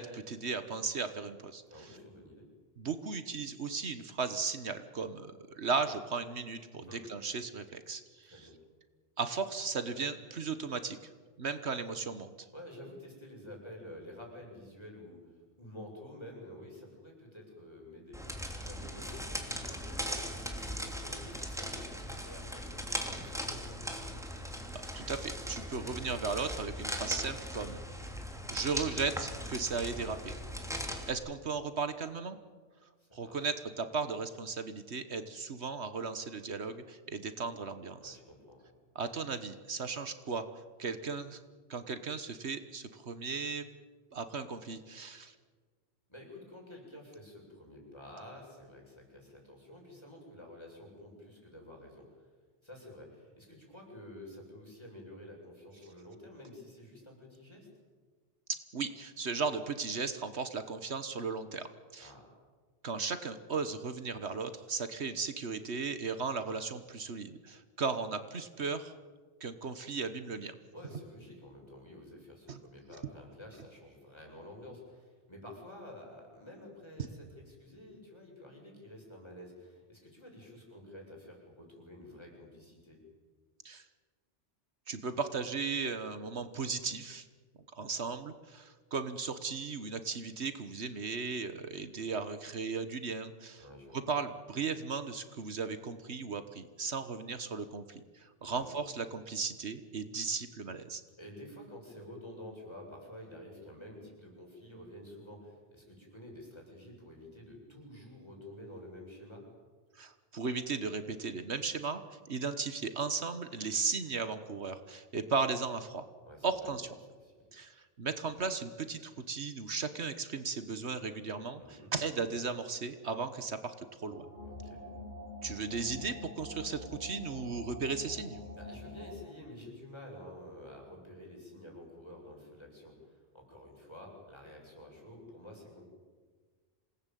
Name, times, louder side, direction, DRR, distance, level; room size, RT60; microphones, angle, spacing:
voice 1, 0.0-1.9 2.8-8.4 9.2-11.0 11.4-12.3 24.7-27.8 28.5-30.3 31.1-32.4 33.1-38.2 38.9-40.4 40.8-41.4 41.7-43.7 44.1-45.3 58.5-62.1 62.8-68.9 69.4-70.5 72.5-72.6 77.0-77.1 83.6-83.8 84.9-87.3 87.7-93.6 93.9-101.0 110.0-112.0 112.3-116.0 116.4-116.9 117.5-124.2 125.4-128.4, right 4 dB, 70° right, 11 dB, 1.6 m, -36 dB
voice 2, 1.7-2.5 6.8-7.0 8.2-8.5 12.5-18.2 18.6-20.2 20.5-23.9 33.0-33.5 38.0-38.7 46.1-52.3 52.6-57.7 62.0-62.3 70.7-83.0 93.6-94.1 98.4-98.7 101.2-109.4 116.3-116.8 117.2-117.3 121.6-121.9 124.4-124.8 128.5-135.8, left 1 dB, 25° left, -1 dB, 7.6 m, -50 dB
sound 1, 18.1-31.1, equal, 5° right, 3.0 m, -39 dB
sound 2, 124.1-129.3, left 2 dB, 45° left, 3.1 m, -46 dB
27.0 x 19.0 x 9.2 m, 1.5 s
omnidirectional pair, 1.2 m